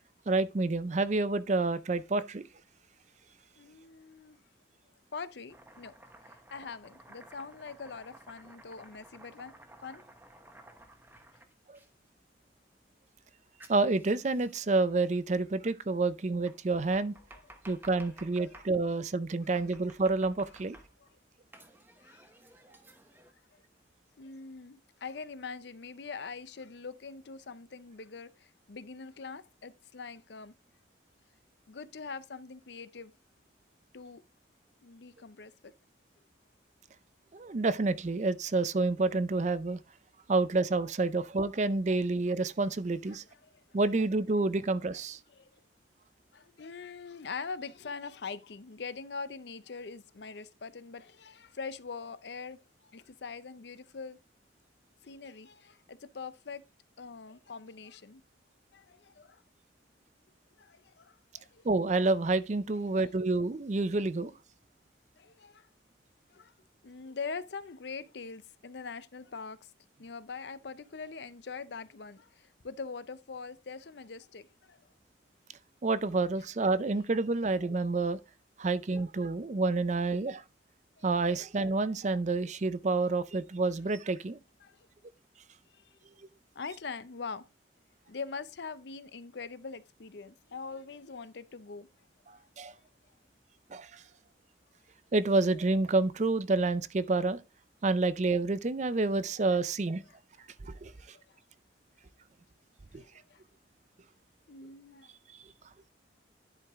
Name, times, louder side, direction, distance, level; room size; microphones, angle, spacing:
voice 1, 0.3-2.4 11.7-11.8 13.7-17.2 17.7-20.8 37.3-39.8 40.3-43.2 43.7-45.2 61.6-64.3 75.8-78.2 78.6-80.4 81.0-84.4 92.3-92.7 93.7-94.0 95.1-97.4 97.8-100.0 100.6-101.2 102.9-103.0, right 3 dB, 40° right, 0.5 m, -29 dB
voice 2, 3.6-4.4 5.1-5.9 6.3-9.5 9.8-10.0 18.5-18.6 21.0-21.1 22.0-22.3 24.2-30.5 31.7-33.1 33.9-34.2 34.8-35.7 43.4-43.5 45.4-45.5 46.3-54.2 55.0-56.6 57.0-58.2 58.7-59.4 60.6-61.7 65.2-65.7 66.3-66.5 66.8-69.6 70.0-74.8 81.0-81.1 84.6-84.8 85.7-85.9 86.5-87.5 88.1-91.9 92.6-92.7 100.4-100.5 101.1-101.4 102.9-103.4 104.5-105.1, left 4 dB, 65° left, 0.6 m, -43 dB
Domestic sounds home sounds, 5.5-11.9 13.6-14.7 16.5-18.7 19.6-21.1 21.5-23.3, right 1 dB, 10° right, 1.0 m, -55 dB
11.0 x 4.9 x 3.5 m
head